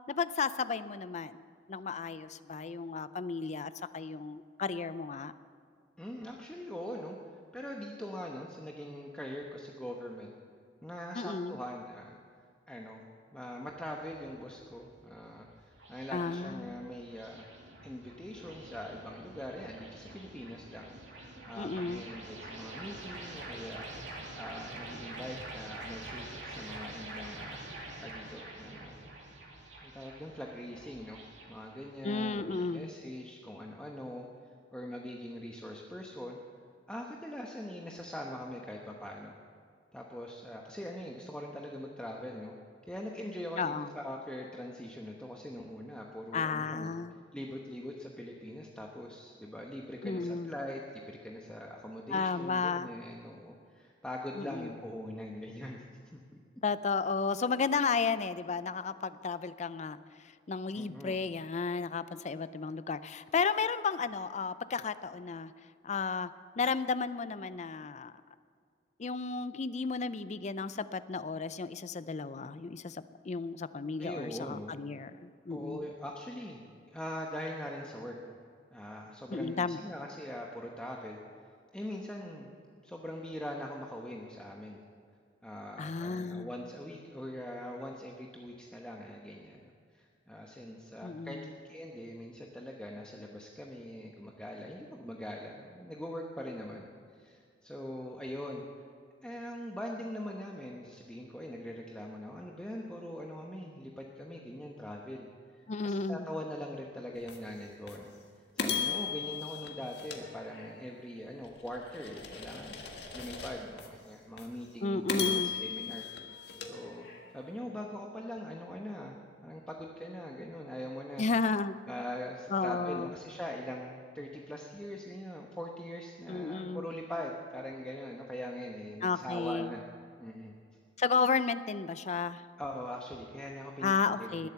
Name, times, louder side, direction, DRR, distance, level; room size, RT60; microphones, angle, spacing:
voice 1, 0.1-1.4 1.7-5.3 11.2-11.6 16.1-16.7 21.6-22.1 32.0-32.9 43.6-43.9 46.3-47.2 50.0-50.5 52.1-52.9 54.4-54.7 56.6-60.0 60.5-65.5 65.8-66.3 66.6-68.1 69.0-75.8 79.3-79.8 85.8-86.5 91.0-91.5 105.7-106.3 114.8-115.5 121.2-121.8 122.5-123.1 126.3-126.9 129.0-129.7 131.0-132.4 133.8-134.5, left 4 dB, 40° left, 14 dB, 0.4 m, -33 dB
voice 2, 6.0-7.2 7.5-10.3 10.8-12.2 12.7-13.1 13.3-17.5 17.8-21.0 21.5-23.9 24.3-27.6 28.0-29.0 29.8-31.2 31.5-32.4 32.7-34.3 34.7-36.4 36.9-39.3 39.9-42.5 42.9-46.9 47.3-55.8 56.1-56.2 60.7-61.2 74.0-74.8 75.5-78.4 78.7-81.2 81.7-82.5 82.8-84.8 85.4-98.6 99.2-105.3 105.5-108.1 108.6-112.9 113.1-116.0 116.3-117.1 117.3-121.2 121.9-129.8 130.2-130.5 132.6-134.5, left 1 dB, 5° left, -1 dB, 1.0 m, -42 dB
sound 1, 14.0-32.8, right 2 dB, 80° right, 2.3 m, -47 dB
sound 2, 107.3-107.4 107.9-108.0 108.6-110.9 111.4-113.9 114.4-114.5 115.1-117.4, left 6 dB, 65° left, 1.7 m, -37 dB
20.0 x 8.1 x 6.9 m, 2.1 s
head